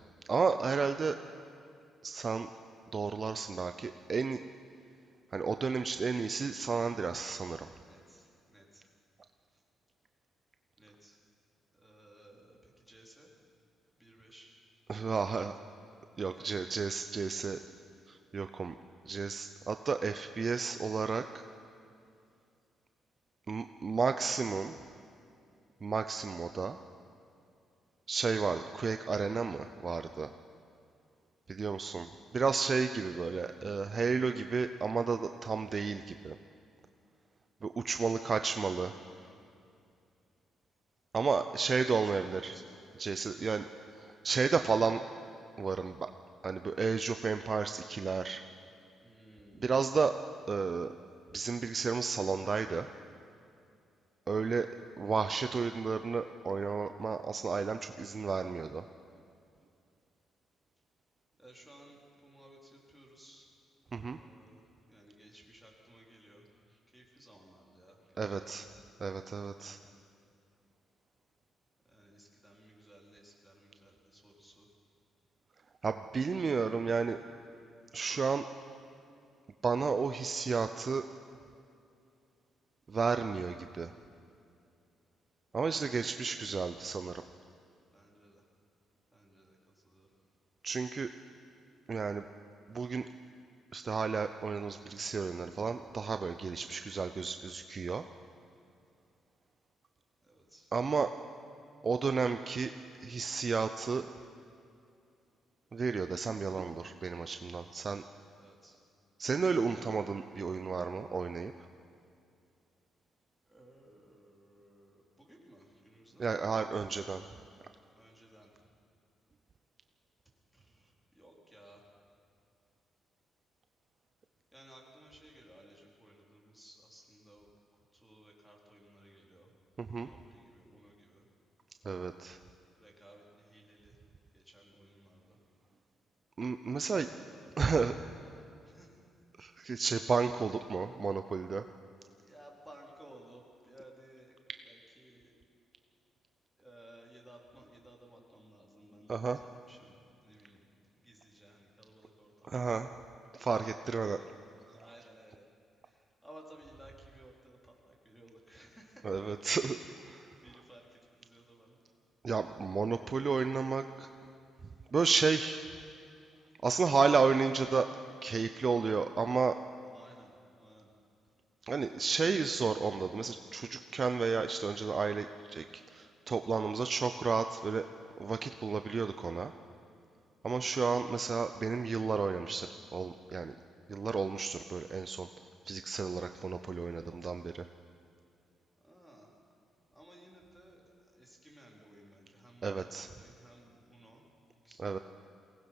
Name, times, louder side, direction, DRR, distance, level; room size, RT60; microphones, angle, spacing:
voice 1, 0.3-1.2 2.0-2.5 2.9-4.4 5.3-7.7 14.9-15.5 16.2-17.6 18.1-18.7 19.1-21.4 23.5-24.7 25.8-26.8 28.1-30.3 31.5-36.4 37.6-38.9 41.1-42.6 43.0-43.7 43.9-45.0 45.6-46.1 46.4-48.4 49.6-50.1 50.5-50.9 51.3-52.9 54.3-54.7 55.0-58.8 63.9-64.2 68.2-68.6 69.0-69.8 75.8-77.2 77.9-78.4 79.6-81.0 82.9-83.9 85.5-87.2 90.6-91.1 91.9-92.2 92.7-93.1 93.7-98.0 100.7-101.1 101.8-102.7 103.0-104.1 105.7-108.0 109.2-111.5 116.2-117.2 129.8-130.1 131.8-132.4 136.4-137.1 137.6-137.9 139.4-141.6 149.1-149.4 152.5-152.9 153.3-154.2 154.8-154.9 159.0-160.2 162.2-164.1 164.9-165.6 166.6-167.9 168.2-169.6 171.7-175.6 175.9-177.8 178.2-179.5 180.4-182.7 182.9-183.5 183.9-185.3 185.7-187.6 192.6-193.1 194.8-195.0, right 5 dB, 40° right, 9 dB, 0.6 m, -32 dB
voice 2, 7.9-8.8 10.8-11.2 11.8-12.6 12.9-13.3 14.0-14.6 14.9-15.5 16.3-16.5 38.0-38.2 39.0-39.4 41.5-42.8 49.0-49.8 54.3-54.7 61.4-63.4 63.9-64.6 64.9-66.4 66.7-68.2 69.5-69.9 71.9-74.6 86.0-86.3 87.9-88.4 89.1-89.6 89.8-90.1 100.3-100.7 108.3-108.8 113.5-116.3 118.0-118.5 120.6-121.8 124.5-127.5 128.0-129.5 129.9-131.2 132.8-134.0 134.3-135.4 136.7-137.0 137.6-138.9 142.2-144.3 144.7-145.3 146.6-149.9 150.2-150.6 151.0-152.7 153.6-153.7 154.1-154.2 154.7-155.4 156.2-159.0 160.4-160.8 161.2-161.8 169.9-170.3 170.6-170.9 180.4-180.7 186.9-187.3 188.8-189.3 189.9-190.8 191.1-194.2 194.6-195.0, right 1 dB, ahead, -1 dB, 4.3 m, -58 dB
22.5 x 18.5 x 6.2 m, 2.4 s
cardioid pair, 90°, 0 cm